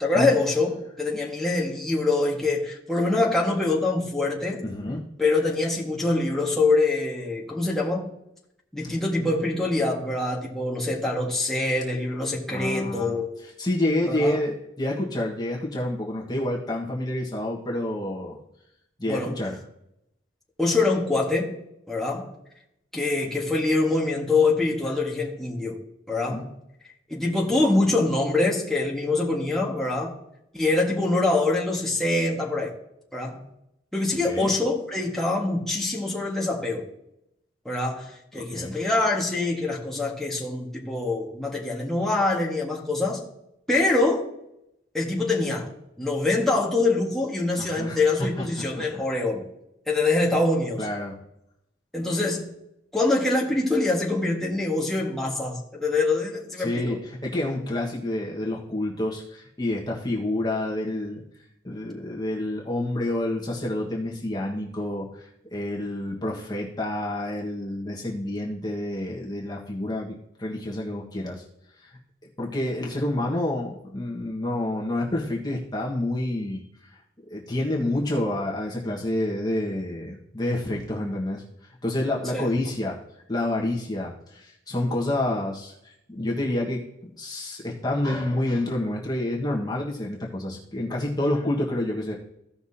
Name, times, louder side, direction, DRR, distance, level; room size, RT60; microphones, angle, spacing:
voice 1, 0.0-4.6 5.2-8.1 8.7-13.3 14.1-14.4 19.1-19.4 20.6-21.5 21.9-22.3 22.9-25.8 26.1-26.5 27.1-30.1 30.5-32.7 33.1-33.4 33.9-36.8 37.6-43.2 43.7-44.3 44.9-45.7 46.0-49.4 49.9-50.9 51.9-52.5 52.9-57.0 82.3-82.5, left 2 dB, ahead, -4 dB, 1.7 m, -24 dB
voice 2, 4.6-5.0 8.8-8.9 12.5-13.2 13.4-18.4 19.0-19.6 26.3-26.4 34.2-34.5 38.5-38.8 47.6-48.0 48.4-48.5 48.9-49.0 50.8-51.1 56.6-61.2 61.6-71.4 71.8-71.9 72.4-76.6 77.3-81.4 81.8-83.0 83.3-92.1, left 1 dB, 20° left, -3 dB, 1.5 m, -28 dB
15.5 x 5.8 x 2.8 m, 0.81 s
head